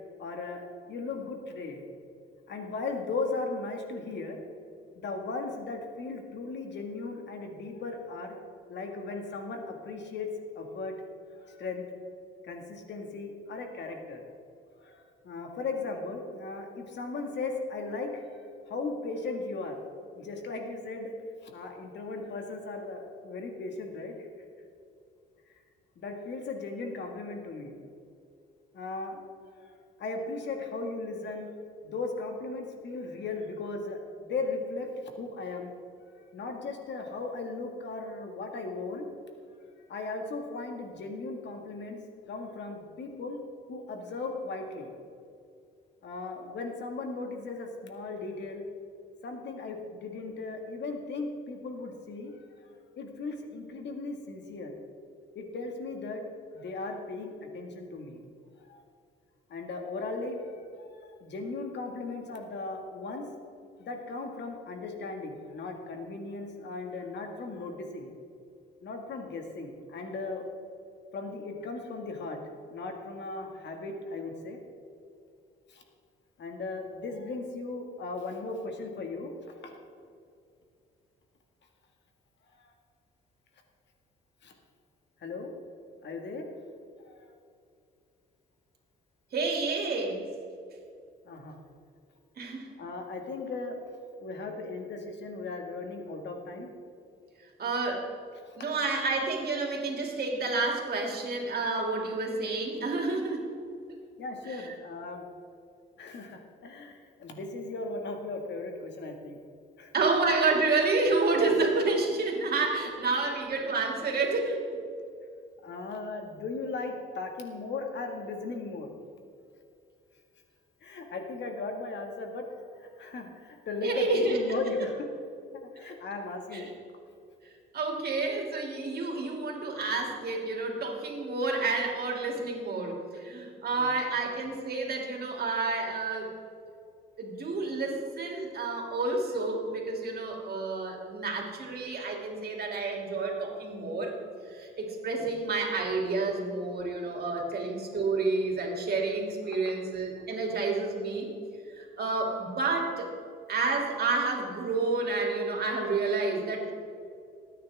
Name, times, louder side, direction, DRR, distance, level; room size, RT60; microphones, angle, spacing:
voice 1, 0.2-1.8 2.5-4.4 5.0-8.4 8.7-10.3 10.6-11.0 11.3-11.9 12.4-14.2 14.8-19.8 20.1-21.1 21.4-24.3 26.0-27.8 28.7-29.2 29.5-31.5 31.8-34.9 35.2-35.7 36.3-39.1 39.9-42.0 42.3-43.4 43.7-44.9 46.0-48.6 49.2-52.5 53.0-54.7 55.4-56.2 56.5-58.2 58.7-58.8 59.5-63.3 63.8-68.1 68.8-70.4 71.1-72.4 72.7-74.6 75.7-75.8 76.4-79.8 82.6-82.7 84.4-84.5 85.2-85.5 86.0-86.4 87.1-87.3 91.3-91.6 92.8-93.8 94.2-96.7 98.4-98.6 104.2-105.2 106.0-109.4 109.8-109.9 115.6-118.9 120.8-122.5 122.8-125.1 125.5-126.7 133.8-134.0 145.2-145.5, left 3 dB, 65° left, 3 dB, 2.1 m, -37 dB
voice 2, 89.3-90.3 92.4-92.7 97.6-98.1 98.6-103.5 104.4-104.7 109.9-114.6 123.8-124.4 126.5-126.7 127.7-136.3 137.2-144.1 144.5-151.3 151.8-153.1 153.5-156.7, right 3 dB, 50° right, 0 dB, 3.0 m, -29 dB
20.0 x 9.4 x 3.7 m, 2.4 s
cardioid pair, 90°, 20 cm